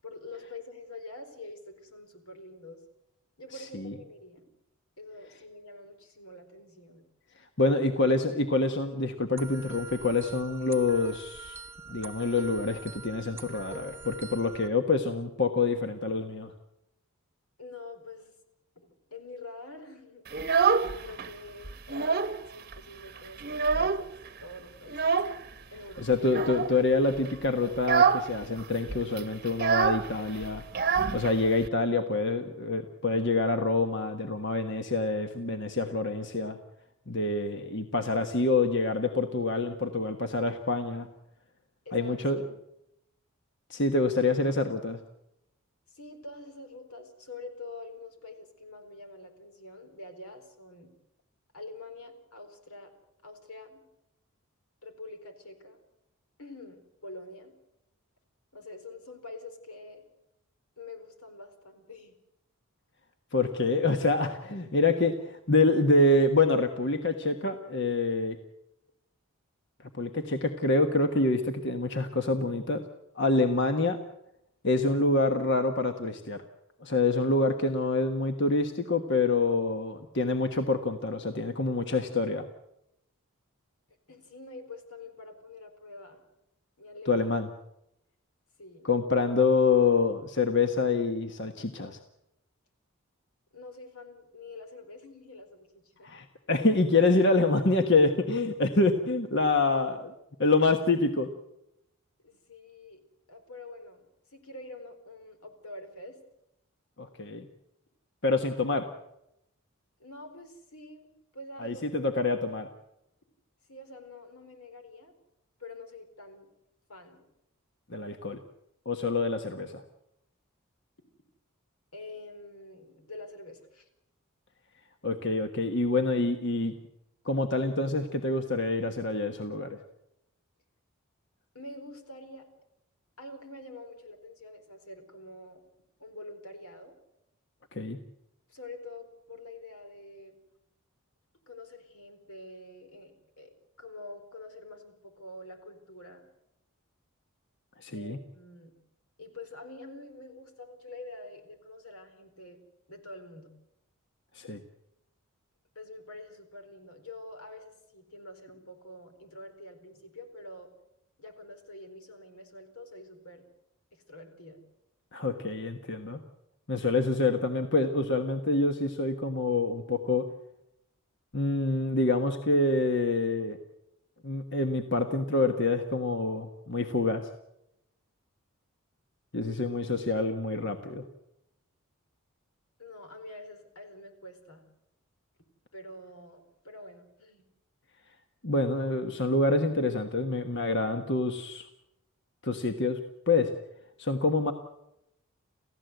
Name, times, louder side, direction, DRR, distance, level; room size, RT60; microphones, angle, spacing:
voice 1, 0.0-2.8 3.4-4.5 5.0-7.0 7.6-7.8 17.6-18.3 18.8-20.3 20.9-24.1 24.4-25.2 25.7-26.1 37.6-37.7 41.8-42.5 45.9-50.9 51.5-52.9 53.2-53.8 54.8-55.8 56.4-57.5 58.5-60.0 60.8-62.1 63.6-63.8 84.1-86.2 86.8-87.3 88.6-88.9 93.5-96.1 102.2-103.0 103.3-106.2 110.0-111.1 111.3-112.2 113.7-115.1 115.6-116.5 116.9-117.2 121.9-123.9 131.5-132.5 133.2-135.6 136.0-136.9 138.5-140.3 141.5-146.2 147.9-148.7 149.2-152.6 152.9-153.5 155.7-160.7 161.2-163.4 163.9-164.6 182.8-184.7 185.7-187.4, left 2 dB, 80° left, 7 dB, 4.3 m, -46 dB
voice 2, 3.5-3.9 7.6-11.6 11.9-16.5 26.0-30.6 31.1-36.6 37.1-41.1 41.9-42.4 43.7-45.0 63.3-68.4 70.0-72.8 73.1-74.0 74.6-76.4 76.8-82.5 87.1-87.5 88.8-92.0 96.0-100.1 100.4-101.3 107.0-107.5 108.2-108.8 111.6-112.7 117.9-118.4 118.8-119.8 125.0-126.7 127.2-129.8 137.7-138.0 147.8-148.2 154.3-154.6 165.1-166.2 166.7-170.2 171.3-173.6 174.2-177.3 179.3-181.0 188.4-191.7 192.4-193.0 193.3-193.5 194.0-194.5, left 3 dB, 50° left, 5 dB, 1.4 m, -26 dB
sound 1, 9.4-14.7, right 4 dB, 10° right, 1.0 m, -44 dB
Child speech kid speaking, 20.3-21.3 21.6-22.4 22.7-22.8 23.2-24.3 24.9-25.4 26.2-26.8 27.2-27.4 27.8-28.3 28.6-28.7 28.9-31.7, right 6 dB, 40° right, 1.0 m, -26 dB
29.0 x 15.5 x 8.0 m, 0.85 s
head